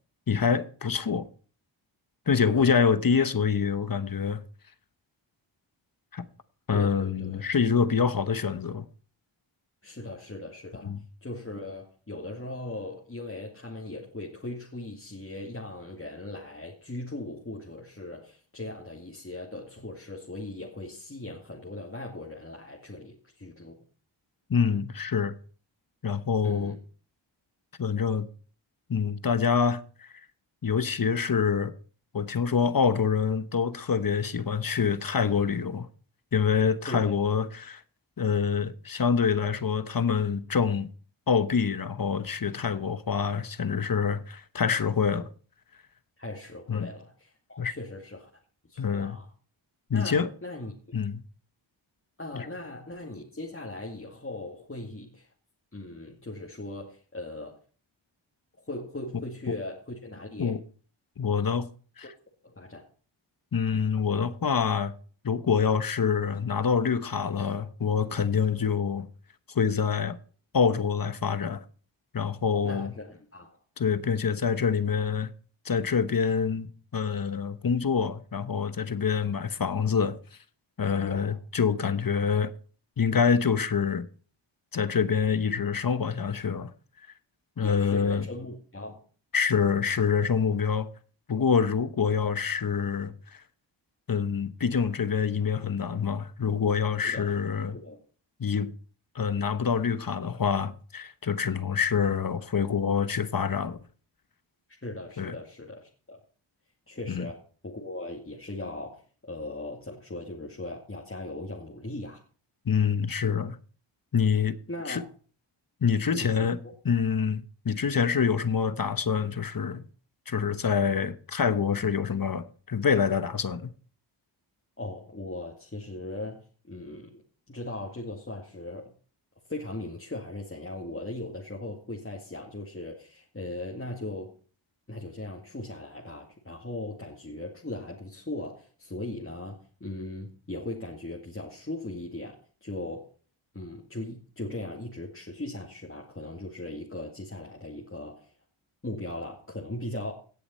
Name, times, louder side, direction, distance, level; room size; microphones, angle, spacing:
voice 1, 0.3-1.3 2.3-4.4 6.1-6.3 6.7-8.9 10.8-11.0 24.5-25.3 26.0-26.8 27.8-28.3 28.9-30.1 30.6-31.7 32.1-35.9 36.3-37.8 38.2-40.9 41.3-45.3 46.7-46.9 47.6-47.8 48.8-49.2 49.9-50.3 50.9-51.2 52.3-52.5 59.1-59.6 60.4-60.6 61.2-61.7 62.0-62.1 63.5-64.9 65.2-69.1 69.5-70.2 70.5-71.6 72.1-72.9 73.8-75.3 75.6-80.2 80.8-82.5 83.0-84.1 84.7-86.7 87.6-88.3 89.3-90.9 91.3-93.4 94.1-97.8 98.4-98.7 99.1-103.8 105.2-105.4 107.1-107.3 112.6-113.6 114.1-114.6 114.9-115.0 115.8-116.6 116.8-119.8 120.3-123.7, left 6 dB, 45° left, 1.0 m, -26 dB
voice 2, 6.7-7.4 9.8-10.9 11.2-23.8 26.4-26.8 36.9-37.1 46.2-48.3 48.7-49.3 49.9-50.7 52.2-55.3 55.7-57.6 58.7-60.6 62.0-62.1 62.4-62.8 72.6-73.6 81.0-81.3 87.6-89.0 97.0-98.0 104.8-106.2 106.9-107.4 107.6-112.2 114.7-115.1 116.1-116.3 124.8-128.9 129.5-134.3 134.9-143.0 143.5-148.3 148.8-150.1, left 2 dB, 25° left, 2.2 m, -39 dB
17.5 x 6.8 x 4.3 m
cardioid pair, 50°, 49 cm